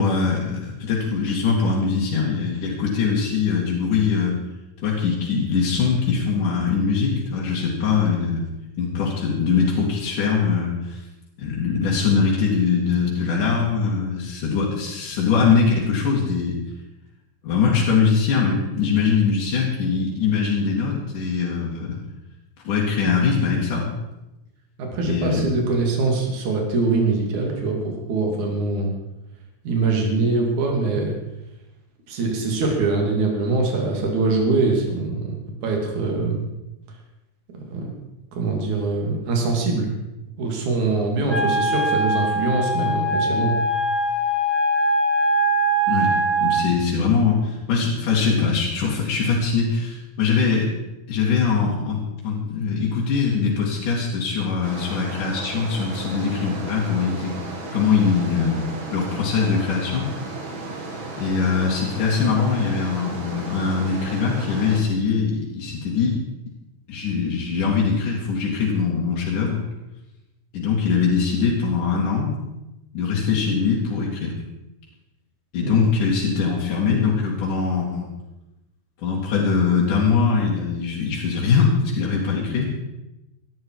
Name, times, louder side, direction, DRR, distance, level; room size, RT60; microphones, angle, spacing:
voice 1, 0.0-4.4 4.8-8.5 8.8-11.0 11.4-16.6 17.4-22.0 22.6-23.9 25.0-25.4 45.9-46.1 46.4-50.7 51.1-57.3 57.7-60.1 61.2-66.2 66.9-69.6 70.5-72.3 72.9-74.4 75.5-78.1 79.0-82.7, left 5 dB, 65° left, -4 dB, 4.0 m, -22 dB
voice 2, 24.8-28.9 29.6-31.1 32.1-36.4 37.7-37.9 38.3-39.9 40.4-43.5 75.6-75.8, right 3 dB, 60° right, 1 dB, 4.0 m, -23 dB
Wind instrument woodwind instrument, 41.3-46.7, right 1 dB, 10° right, 2.4 m, -21 dB
sound 1, 54.6-64.8, right 2 dB, 40° right, 2.6 m, -34 dB
19.0 x 12.0 x 4.8 m, 0.96 s
omnidirectional pair, 4.0 m